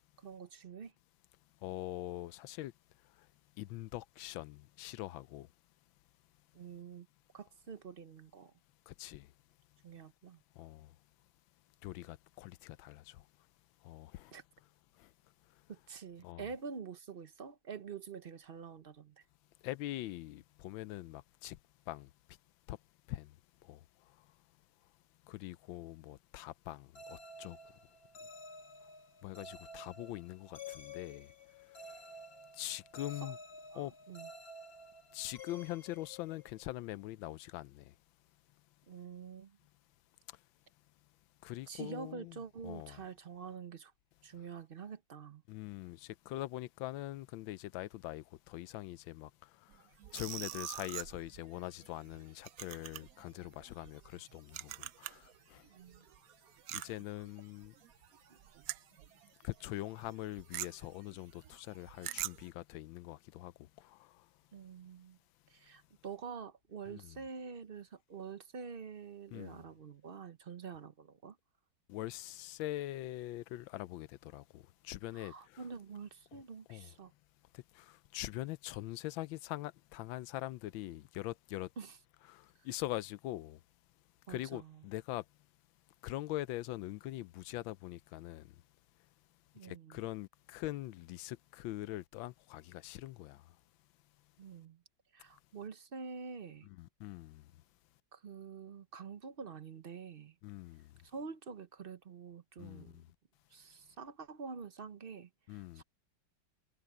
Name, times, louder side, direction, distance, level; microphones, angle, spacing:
voice 1, 0.2-0.9 6.5-7.1 7.3-8.5 9.8-10.4 14.3-14.4 15.7-19.2 33.2-33.3 33.7-34.3 38.9-39.6 41.7-43.9 44.2-45.4 55.7-56.0 58.3-58.4 64.5-65.2 65.5-71.4 75.1-77.1 81.8-82.0 84.3-84.8 89.5-90.0 94.4-94.8 95.1-96.7 98.1-100.3 101.0-103.0 103.5-105.8, right 5 dB, 45° right, 0.7 m, -47 dB
voice 2, 1.6-2.7 3.0-3.3 3.6-5.5 8.9-9.3 10.5-11.0 11.8-13.3 13.8-14.4 15.0-15.1 15.5-15.6 16.2-16.5 19.6-21.6 21.9-22.4 22.7-22.8 23.1-23.4 23.6-24.3 25.2-27.8 29.2-31.3 31.6-32.0 32.5-33.4 33.7-33.9 35.1-37.9 40.3-40.4 41.4-42.4 42.6-43.0 45.5-55.7 56.7-57.7 59.4-64.3 66.9-67.2 69.3-69.6 71.9-75.6 76.3-76.4 76.7-76.9 77.5-81.7 82.3-83.6 84.3-85.2 86.0-88.6 89.6-93.6 96.7-97.5 100.4-101.0 102.6-103.1 105.5-105.8, left 16 dB, 85° left, 1.3 m, -43 dB
sound 1, 26.9-36.8, left 2 dB, 35° left, 1.7 m, -51 dB
sound 2, 49.7-55.4 55.6-59.3 59.6-59.7 60.0-62.5, right 14 dB, 90° right, 0.7 m, -45 dB
omnidirectional pair, 2.1 m